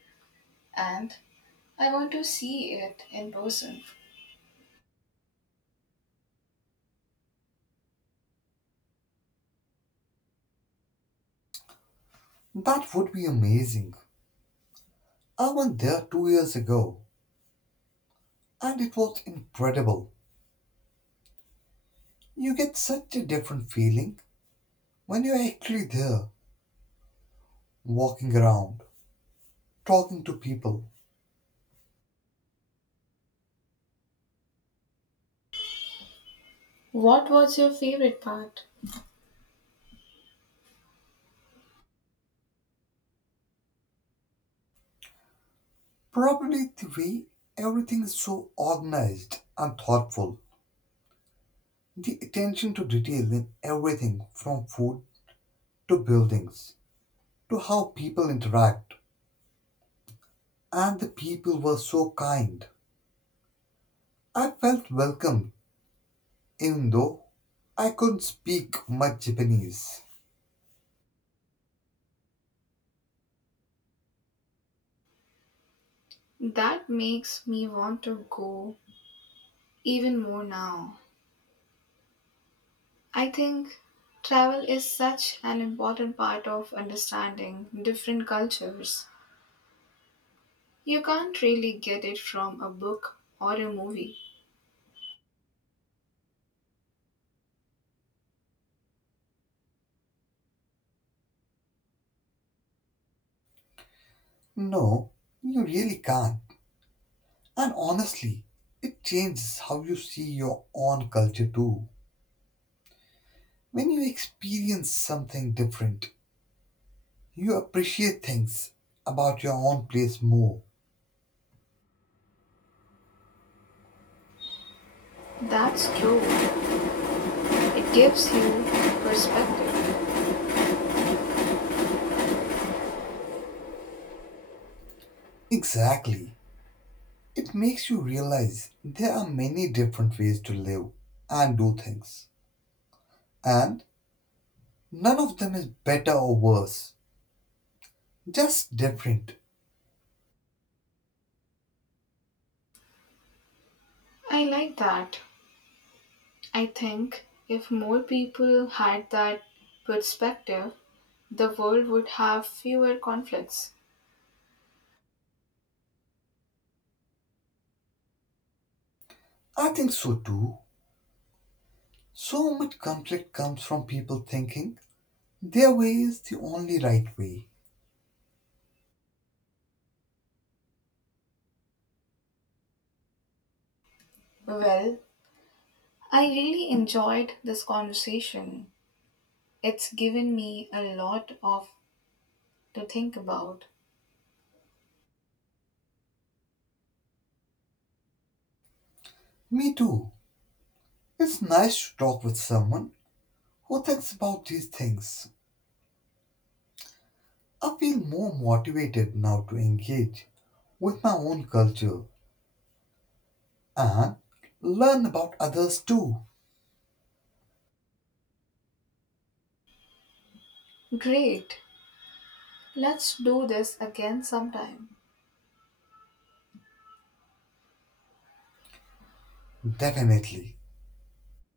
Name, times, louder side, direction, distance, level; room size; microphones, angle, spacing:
voice 1, 0.8-1.1 1.8-4.2 35.5-36.2 36.9-38.5 38.8-39.0 76.4-78.7 79.1-79.2 79.8-81.0 83.1-83.8 84.2-89.0 90.9-93.1 93.4-94.3 95.0-95.1 124.4-124.7 125.4-126.4 127.7-128.7 129.0-130.2 154.2-155.3 156.5-157.2 157.5-159.4 159.9-160.7 161.3-163.7 184.4-185.0 186.1-188.7 189.6-191.6 192.7-193.6 220.9-221.6 222.0-224.9 226.9-227.0, left 2 dB, 65° left, 1.3 m, -27 dB
voice 2, 12.5-13.9 15.4-16.9 18.6-20.0 22.4-24.1 25.1-26.2 27.8-28.8 29.9-30.8 46.1-47.2 47.6-49.2 49.6-50.3 52.0-55.0 55.9-56.7 57.5-58.8 60.7-62.6 64.3-65.5 66.6-67.2 67.8-70.0 104.6-105.0 105.4-106.4 107.6-108.4 108.8-111.8 113.7-116.0 117.4-118.7 119.1-120.6 135.5-136.3 137.4-140.9 141.3-142.2 143.4-143.8 144.9-146.9 148.3-149.2 169.6-170.6 172.2-174.7 175.4-177.4 199.5-200.1 201.2-202.9 203.7-205.2 207.6-210.2 210.8-212.0 213.8-214.1 214.6-216.2 229.6-230.5, left 1 dB, ahead, 0.9 m, -26 dB
Train, 125.2-134.8, left 3 dB, 35° left, 0.7 m, -27 dB
3.2 x 2.2 x 3.2 m
head